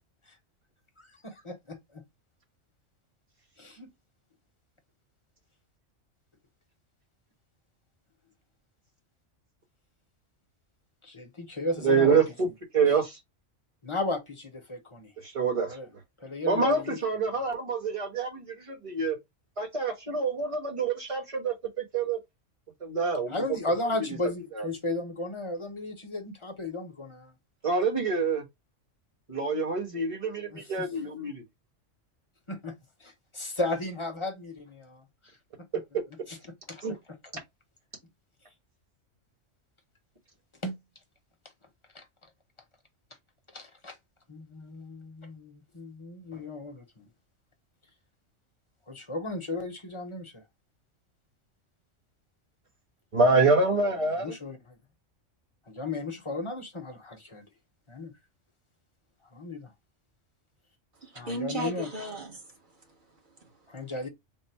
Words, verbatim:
جدی کیاس اصلا خوب تو کیاس نباید پیچیده فکر کنی. اشتباه دست کنی. با من تو چهارده ها الان بازی قبلی همینجوری شد دیگه. فقط افشین رو آوردم من دوباره شب شد رفته فکر کردم گفتم نه. همین آدم هر چی بازی پیش پیدا میکنه آدم میره یه چیزی از این تا پیدا میکنه. آره دیگه. لایه‌های زیری رو میره میگردی و میری. صدی نود میرینی ها. آقا چیکار کنیم؟ چرا هیچ کی جمع نمیشه؟ معیارم نه اگه مینوش فالو نداشتم حل کردی مینوش الان دیدم این جدید هست این جدید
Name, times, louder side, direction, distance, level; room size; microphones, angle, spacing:
voice 1, 1.0-2.0 3.6-3.9 11.0-12.2 13.8-15.1 15.7-15.9 16.2-17.0 23.3-27.3 30.5-30.9 32.5-35.4 36.3-36.4 36.7-37.4 40.6-40.8 41.9-42.0 43.5-44.0 44.3-47.1 48.9-50.4 54.2-54.8 55.7-57.5 57.9-58.1 59.3-59.7 61.1-61.9 63.7-64.1, left 2 dB, 30° left, 0.8 m, -35 dB
voice 2, 11.8-12.5 12.7-13.2 15.2-15.8 16.4-19.2 19.6-22.2 22.8-23.4 24.6-24.7 27.6-28.4 29.3-31.4 36.8-36.9 53.1-54.3, right 4 dB, 30° right, 1.2 m, -26 dB
voice 3, 61.0-63.6, right 2 dB, 45° right, 1.3 m, -38 dB
3.7 x 2.1 x 4.2 m
omnidirectional pair, 1.3 m